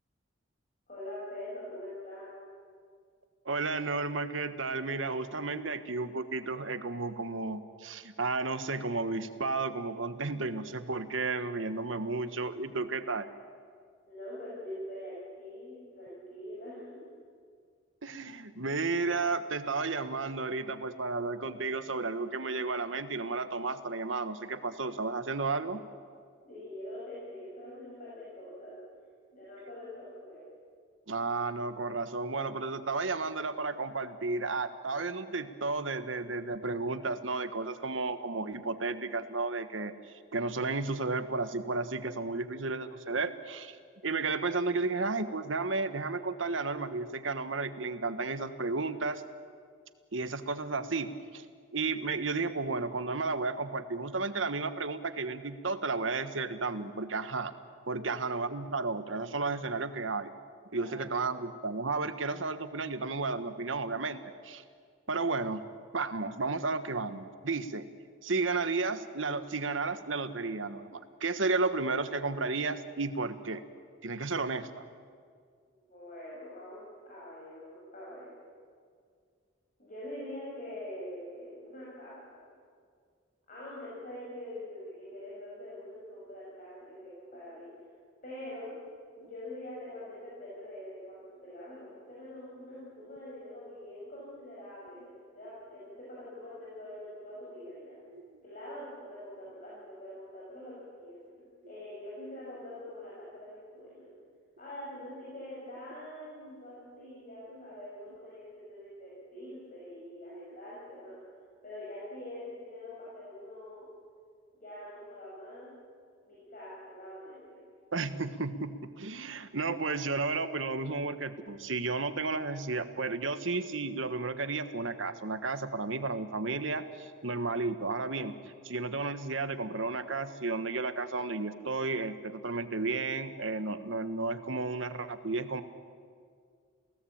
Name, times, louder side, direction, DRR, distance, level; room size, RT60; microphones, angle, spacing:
voice 1, 0.9-2.3 14.1-17.0 26.4-28.7 29.3-30.4 57.9-58.2 60.7-61.3 75.7-78.3 79.8-82.2 83.5-87.7 88.2-88.7 89.2-97.9 98.4-104.1 104.6-111.2 111.6-113.9 114.6-115.7 116.2-117.6, left 1 dB, 45° left, -7 dB, 6.7 m, -44 dB
voice 2, 3.4-13.3 18.0-25.8 31.1-43.8 44.0-49.2 50.1-51.4 51.7-57.5 57.9-60.3 60.7-64.6 65.1-65.6 65.9-67.8 68.2-73.6 74.0-74.7 98.1-98.4 106.5-106.6 110.3-110.5 117.9-128.3 128.6-135.6, right 3 dB, 80° right, 11 dB, 1.4 m, -33 dB
28.5 x 17.5 x 8.8 m, 2.1 s
head